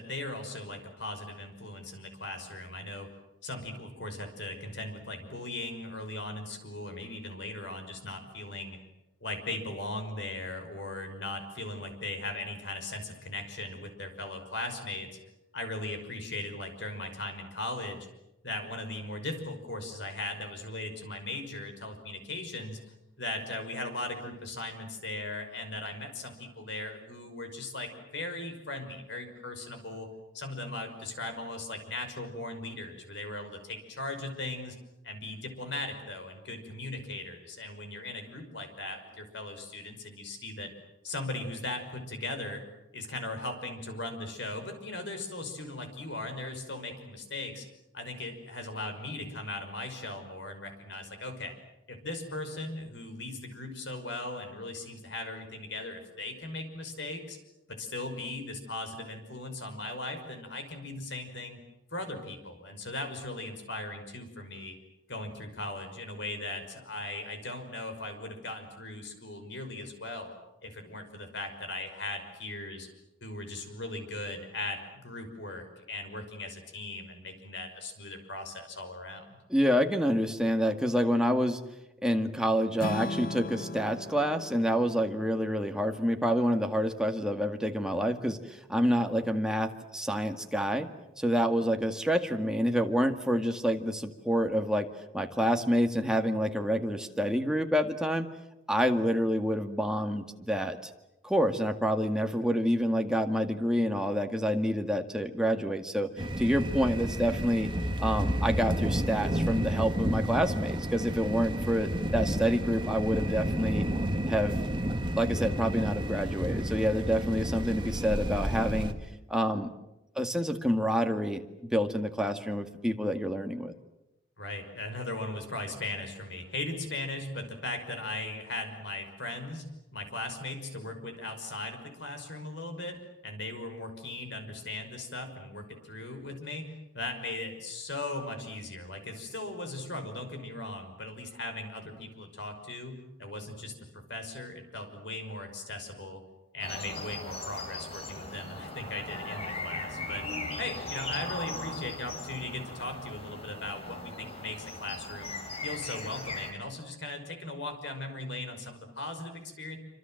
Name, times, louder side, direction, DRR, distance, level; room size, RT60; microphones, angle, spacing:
voice 1, 0.0-3.1 3.4-8.8 9.2-15.1 15.5-18.1 18.4-22.8 23.2-30.1 30.3-34.8 35.0-40.7 41.0-42.6 42.9-47.6 47.9-51.6 51.9-57.4 57.7-61.6 61.9-64.8 65.1-70.3 70.6-72.9 73.2-79.4 124.4-129.7 129.9-133.0 133.2-146.2 146.5-150.2 150.6-155.4 155.6-159.8, left 2 dB, 75° left, 7 dB, 5.8 m, -38 dB
voice 2, 79.5-81.6 82.0-90.9 91.2-94.9 95.1-98.3 98.7-100.9 101.2-106.1 106.4-107.7 108.0-113.9 114.3-114.6 115.2-118.9 119.3-119.7 120.2-123.7, equal, 5° right, 4 dB, 1.9 m, -28 dB
Strum, 82.8-87.0, left 2 dB, 50° left, 1.5 m, -39 dB
sound 1, 106.2-118.9, equal, 25° right, 1.9 m, -31 dB
sound 2, 146.6-156.5, left 2 dB, 35° left, 4.5 m, -38 dB
27.0 x 26.0 x 7.8 m, 0.92 s
head